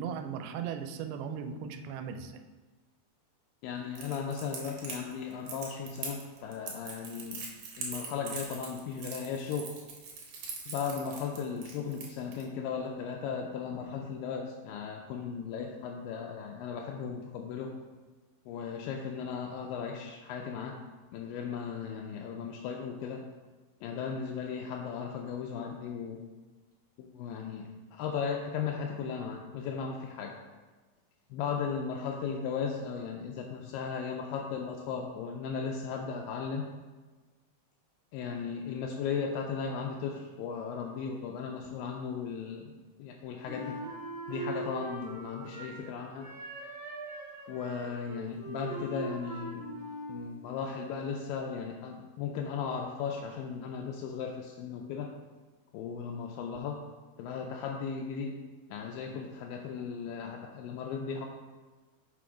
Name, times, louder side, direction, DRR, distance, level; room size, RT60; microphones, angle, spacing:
voice 1, 0.0-2.4, right 7 dB, 90° right, 8 dB, 2.4 m, -37 dB
voice 2, 3.6-7.5 7.8-9.8 10.7-17.8 18.5-20.8 21.1-23.3 23.8-26.2 27.0-30.4 31.3-36.7 38.1-42.7 43.0-43.8 44.3-46.3 47.5-49.8 50.1-55.1 55.7-56.9 57.2-58.4 58.7-61.3, left 6 dB, 80° left, 2 dB, 2.1 m, -36 dB
Crackle, 3.9-12.4, right 5 dB, 65° right, 2.1 m, -42 dB
Wind instrument woodwind instrument, 43.5-45.9 46.2-50.3, right 2 dB, 45° right, 1.7 m, -41 dB
5.9 x 4.1 x 5.0 m, 1.3 s
omnidirectional pair, 4.3 m